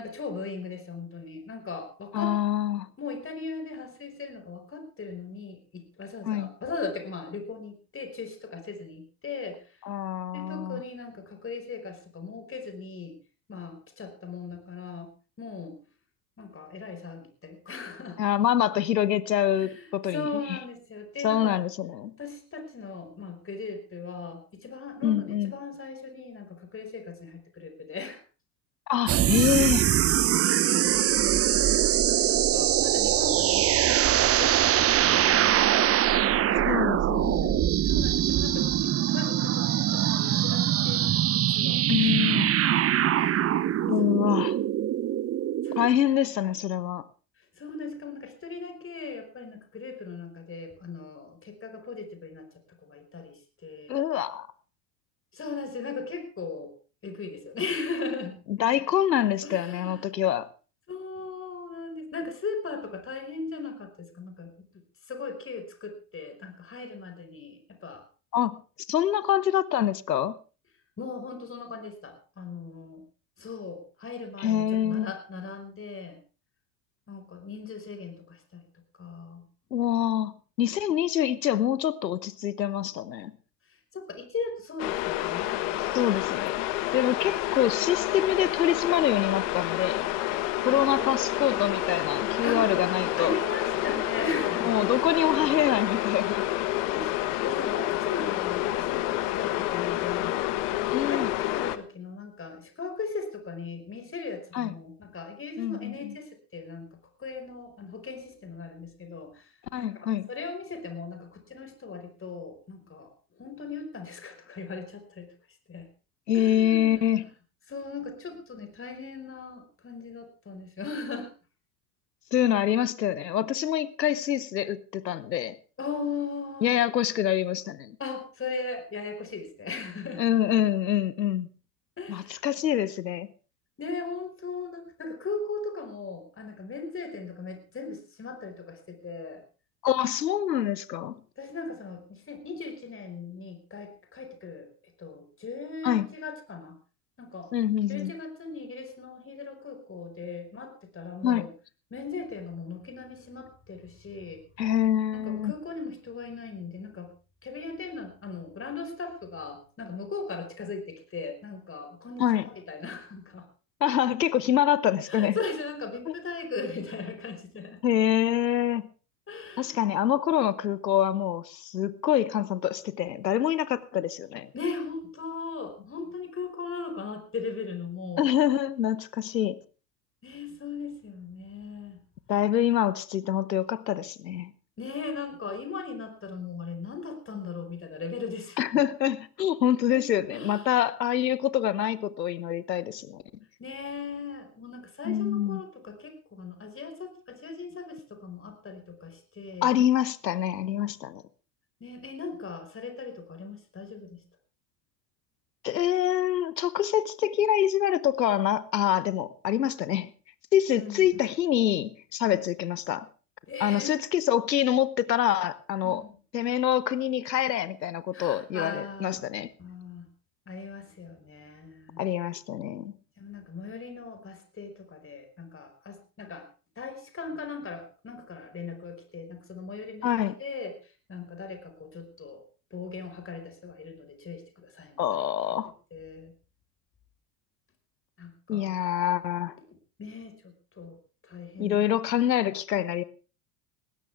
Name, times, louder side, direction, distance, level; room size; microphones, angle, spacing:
voice 1, 0.0-2.3 3.0-9.8 10.3-13.2 13.5-15.1 15.4-15.8 16.4-18.2 19.5-21.5 22.2-28.2 29.4-29.6 30.5-36.0 36.5-36.8 37.8-42.7 43.2-43.6 44.1-44.4 45.6-45.8 47.6-52.5 52.8-54.0 55.3-56.7 57.0-58.4 59.4-60.0 60.9-64.7 65.1-68.0 71.0-73.0 73.4-76.2 77.1-78.6 79.0-79.4 83.9-86.0 90.7-91.6 92.4-92.7 93.2-94.7 96.9-100.4 100.7-106.9 107.2-109.5 109.9-115.3 115.7-115.9 116.3-117.3 117.7-121.3 125.8-126.8 128.0-130.2 132.0-132.4 133.8-139.4 141.4-144.7 145.0-146.7 147.2-147.5 147.9-151.5 151.9-154.4 155.1-157.1 157.4-163.5 165.1-167.8 169.3-169.8 174.5-178.3 180.2-182.0 184.8-188.6 189.9-190.7 193.6-199.8 201.8-204.2 210.7-211.1 212.3-212.4 213.5-214.0 215.8-216.1 218.1-219.2 219.6-220.1 220.5-222.0 223.2-226.5 226.7-232.4 232.7-235.0 235.9-236.3 238.2-238.8 240.0-241.0 241.2-241.9, left 4 dB, 25° left, 5.2 m, -38 dB
voice 2, 2.1-2.9 6.3-6.5 9.8-10.8 18.2-20.2 21.2-22.1 25.0-25.5 28.9-29.9 36.7-37.7 41.9-42.5 43.9-44.6 45.8-47.0 53.9-54.5 58.6-60.5 68.3-68.6 68.9-70.4 74.4-75.1 79.7-83.3 85.9-90.1 90.6-93.4 94.6-96.5 100.9-101.3 104.5-104.7 105.6-106.1 109.7-110.3 116.3-117.2 122.3-125.6 126.6-128.0 130.2-131.5 132.1-133.3 139.8-141.2 145.8-146.1 147.5-148.1 151.2-151.5 154.6-155.5 162.2-162.5 163.8-165.4 166.1-166.2 167.8-168.9 169.6-174.5 178.2-179.6 182.3-184.5 188.6-193.2 195.0-195.6 199.6-201.2 205.6-210.1 210.5-213.1 213.6-216.0 216.3-219.5 222.0-222.9 230.0-230.3 235.0-235.7 238.5-239.5 241.6-243.0, left 11 dB, 90° left, 1.0 m, -26 dB
Tri-Sci-Fi, 29.1-45.9, right 11 dB, 30° right, 0.8 m, -23 dB
sound 1, 84.8-101.8, left 16 dB, 60° left, 1.5 m, -29 dB
20.0 x 16.5 x 3.5 m
hypercardioid pair, 80°, 49 cm